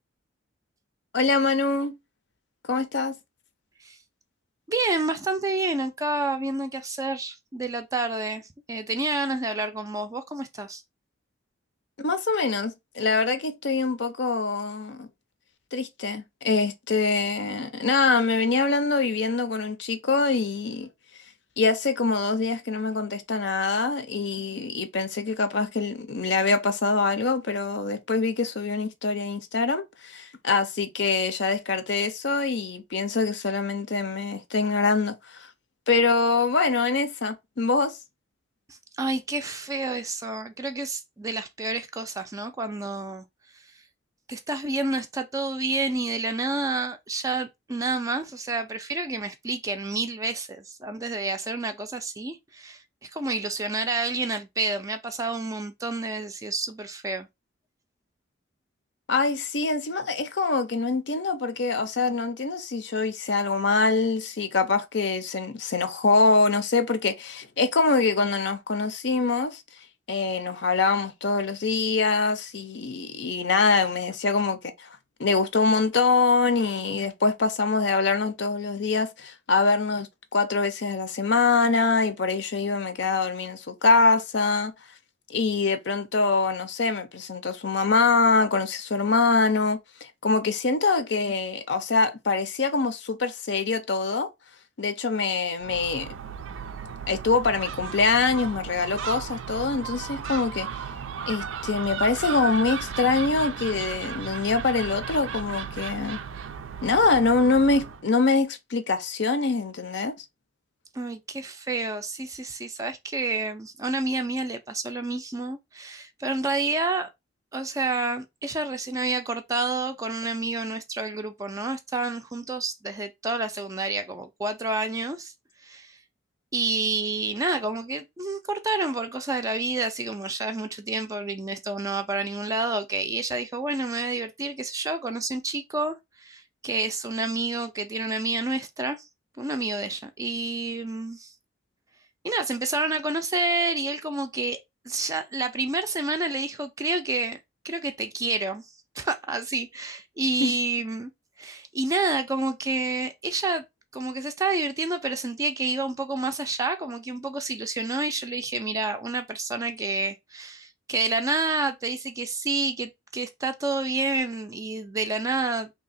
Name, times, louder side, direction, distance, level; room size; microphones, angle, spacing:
voice 1, 1.1-2.0 2.7-3.1 12.0-15.1 15.7-20.9 21.6-35.2 35.9-38.0 59.1-69.6 70.1-74.7 75.2-84.7 85.3-89.8 90.2-94.3 94.8-96.1 97.1-100.7 101.3-106.2 106.8-110.2 150.4-150.5, left 4 dB, 65° left, 0.6 m, -24 dB
voice 2, 4.7-8.4 8.7-10.8 38.7-43.2 44.3-57.3 110.9-117.1 117.5-125.3 125.6-126.0 126.5-139.1 139.4-141.3 142.2-144.6 144.9-147.4 147.6-148.7 149.0-151.1 151.4-153.6 153.9-165.7, right 3 dB, 15° right, 0.3 m, -29 dB
Gull seagull, 95.6-108.0, right 7 dB, 90° right, 0.4 m, -36 dB
2.8 x 2.7 x 4.0 m
head